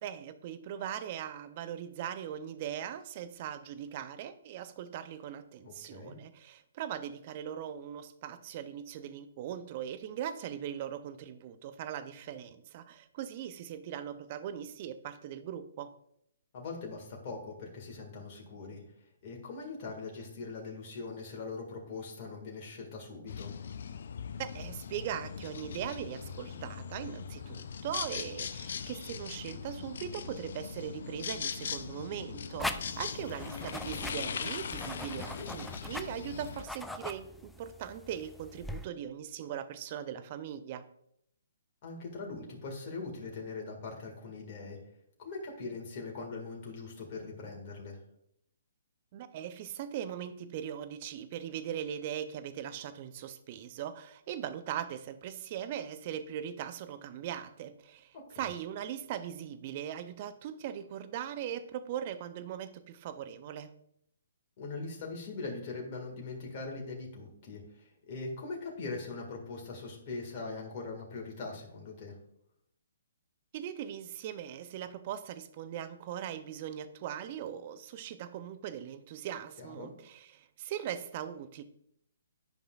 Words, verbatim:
Beh, puoi provare a valorizzare ogni idea senza giudicare e ascoltarli con Okay, attenzione. Prova a dedicare loro uno spazio all'inizio dell'incontro e ringraziali per il loro contributo, farà la differenza. Così si sentiranno protagonisti e parte del gruppo. a volte basta poco perché si sentano sicuri. E come aiutarli a gestire la delusione se la loro proposta non viene scelta subito? Beh, spiega che ogni idea viene ascoltata innanzitutto e che se non scelta subito potrebbe essere ripresa in un secondo momento. Anche una lista di desideri, visibili a tutti, aiuta a far sentire importante il contributo di ogni singola persona della famiglia. Anche tra adulti può essere utile tenere da parte alcune idee. Come capire insieme quando è il momento giusto per riprenderle? Beh, fissate momenti periodici per rivedere le idee che avete lasciato in sospeso e valutate sempre assieme se le priorità sono cambiate. Ok. Sai, una lista visibile aiuta tutti a ricordare e proporre quando è il momento più favorevole. Una lista visibile aiuterebbe a non dimenticare le idee di tutti. E come capire se una proposta sospesa è ancora una priorità secondo te? Chiedetevi insieme se la proposta risponde ancora ai bisogni attuali o suscita comunque dell'entusiasmo. Chiaro? Se resta utile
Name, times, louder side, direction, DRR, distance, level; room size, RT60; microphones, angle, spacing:
voice 1, 0.0-15.9 24.4-40.8 49.1-63.7 73.5-81.6, right 9 dB, 40° right, 11 dB, 0.6 m, -40 dB
voice 2, 5.6-6.2 16.5-18.8 19.2-23.5 35.2-35.5 41.8-44.8 45.2-48.0 58.1-58.4 64.6-72.1 79.6-79.9, left 3 dB, 40° left, 0 dB, 1.8 m, -41 dB
sound 1, 23.3-36.6, left 6 dB, 60° left, 0.5 m, -40 dB
sound 2, 32.6-38.9, left 1 dB, 5° left, 0.3 m, -42 dB
10.5 x 5.5 x 2.4 m, 0.73 s
figure-of-eight pair, 135°, 0 cm